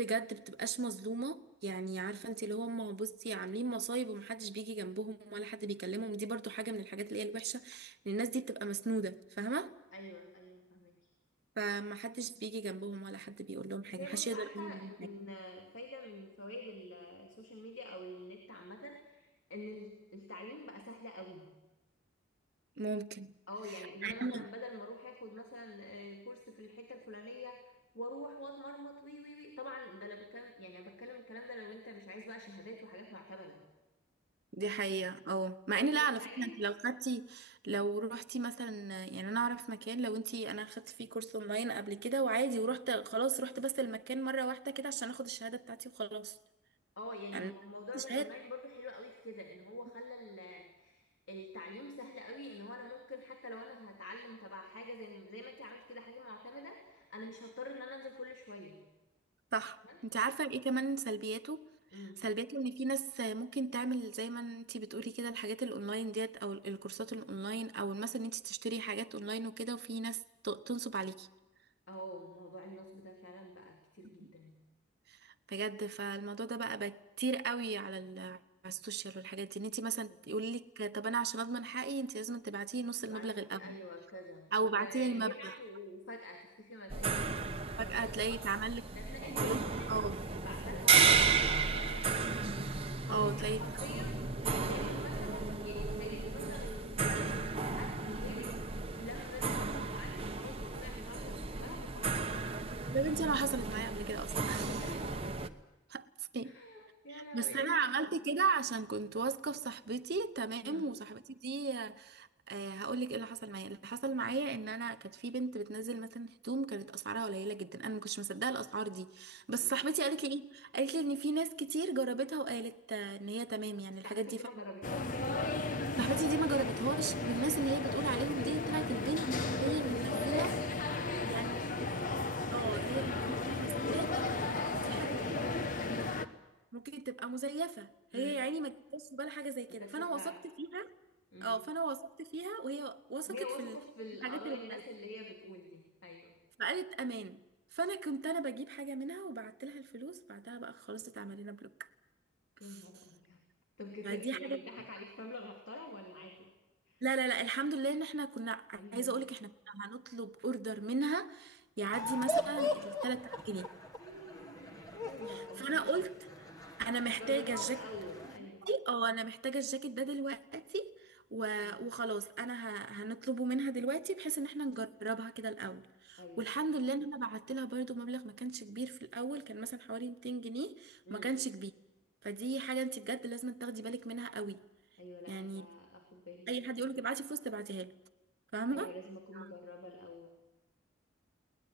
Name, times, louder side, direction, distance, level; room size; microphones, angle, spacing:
voice 1, 0.0-9.7 11.6-15.1 22.8-23.4 24.0-24.5 34.5-46.4 47.3-47.5 47.9-48.3 59.5-59.8 60.0-61.6 62.2-71.3 74.2-74.3 75.1-83.7 84.5-85.5 87.8-88.8 89.4-89.6 89.9-90.2 93.1-93.6 93.9-94.1 102.9-104.8 105.9-106.1 106.3-106.5 107.1-124.4 126.0-130.5 131.2-131.6 132.5-135.4 136.7-140.9 141.4-143.8 144.2-144.8 146.6-147.4 147.7-151.7 154.0-154.6 157.0-163.7 165.3-166.1 166.8-167.8 168.7-181.7 182.2-184.6 185.3-185.7 186.5-187.9 188.5-188.9 189.4-189.5, right 4 dB, 60° right, 0.9 m, -36 dB
voice 2, 9.9-11.0 13.8-21.5 23.5-27.6 27.9-33.6 35.7-36.6 47.0-58.8 59.8-60.0 61.9-62.3 71.9-74.6 80.1-80.2 83.0-88.6 88.9-89.9 90.2-92.3 93.1-98.6 98.9-102.8 104.7-105.4 106.4-107.9 110.6-110.9 119.6-119.8 123.9-125.3 130.1-132.1 132.6-133.3 134.5-136.2 138.1-138.3 139.7-140.4 141.3-141.6 143.2-146.4 152.6-153.4 153.8-156.5 156.9-157.0 158.8-159.3 162.4-162.7 164.0-166.1 167.2-168.6 171.6-171.8 176.2-176.5 181.1-181.3 185.0-186.5 188.7-190.3, left 1 dB, 85° left, 3.0 m, -47 dB
sound 1, 86.9-105.5, right 5 dB, 30° right, 1.0 m, -34 dB
sound 2, 124.8-136.3, left 3 dB, 45° left, 1.0 m, -35 dB
sound 3, 161.9-168.4, left 1 dB, 20° left, 1.9 m, -40 dB
21.5 x 19.0 x 9.6 m
head